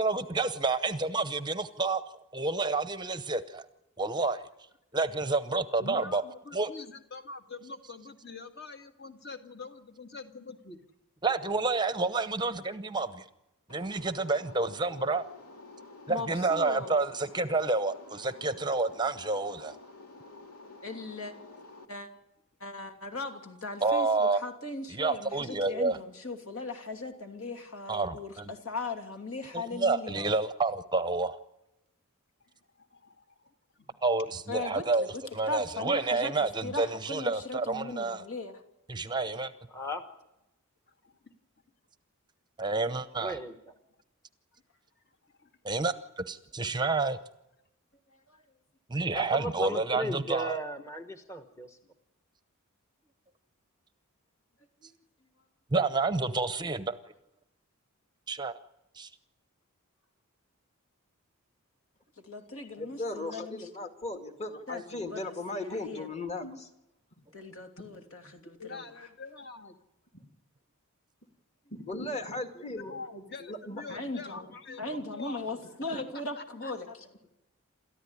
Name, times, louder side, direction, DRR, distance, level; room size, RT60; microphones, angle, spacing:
voice 1, 0.0-2.0 2.3-3.6 4.0-4.4 4.9-6.2 6.5-6.7 11.2-13.3 13.7-15.2 16.1-19.8 23.8-24.4 24.9-26.0 27.9-28.4 29.7-31.4 34.0-38.2 38.9-39.5 42.6-43.4 45.6-47.2 48.9-50.5 55.7-56.9 58.3-58.5 59.0-59.1, right 3 dB, 20° right, 12 dB, 0.8 m, -29 dB
voice 2, 5.8-10.8 32.7-34.0 41.0-41.3 45.2-45.5 68.6-69.8 72.5-75.4 76.3-76.7, left 4 dB, 45° left, 6 dB, 2.1 m, -45 dB
sound 1, 13.7-21.9, left 3 dB, 90° left, 2.4 m, -50 dB
voice 3, 16.1-16.9 20.8-21.3 21.9-22.1 22.6-30.3 34.5-36.3 36.6-38.6 48.1-48.4 54.8-54.9 62.2-63.7 64.7-66.1 67.3-68.8 73.9-77.0, left 2 dB, 65° left, 6 dB, 2.9 m, -39 dB
voice 4, 39.7-40.0 43.2-43.7 49.1-51.8, right 1 dB, 15° left, 6 dB, 1.1 m, -36 dB
voice 5, 62.8-66.7 70.1-70.2 71.8-73.0 73.4-73.8, left 2 dB, 30° left, 7 dB, 2.0 m, -37 dB
28.5 x 14.0 x 9.9 m, 0.91 s
head